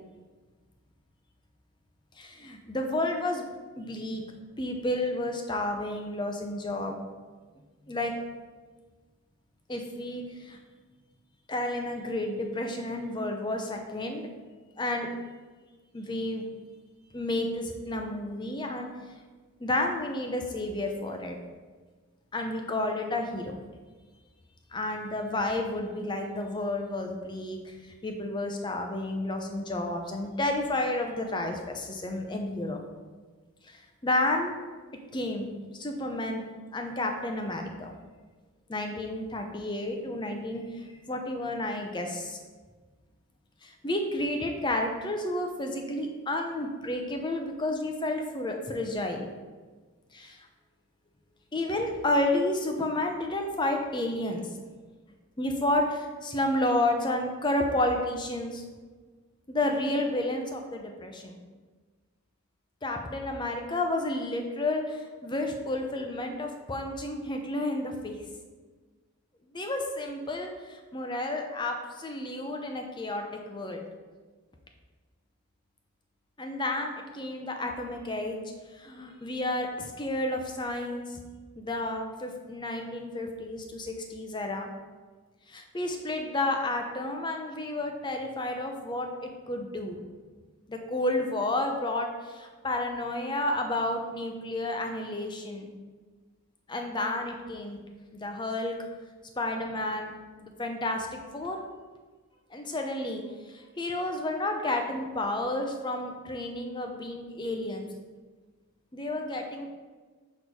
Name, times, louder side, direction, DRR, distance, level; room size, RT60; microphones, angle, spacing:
voice 1, 2.2-3.4 3.8-4.2 4.6-7.0 7.9-8.1 9.7-10.6 11.5-14.3 14.8-15.1 15.9-16.4 17.1-18.9 19.6-21.4 22.3-23.5 24.7-27.8 28.0-32.8 33.6-34.6 35.1-35.5 35.7-36.4 36.7-37.9 38.7-42.4 43.6-49.3 50.1-50.4 51.5-54.5 55.4-58.6 59.5-61.4 62.8-68.2 69.5-73.2 73.5-73.8 76.4-78.4 78.7-81.2 81.6-84.7 85.5-90.0 90.7-95.7 96.7-97.8 98.1-98.7 99.4-100.1 100.4-101.1 101.3-101.6 102.5-103.2 103.5-107.9 108.9-109.7, left 1 dB, 20° left, 3 dB, 0.6 m, -31 dB
6.2 x 3.2 x 5.3 m, 1.4 s
head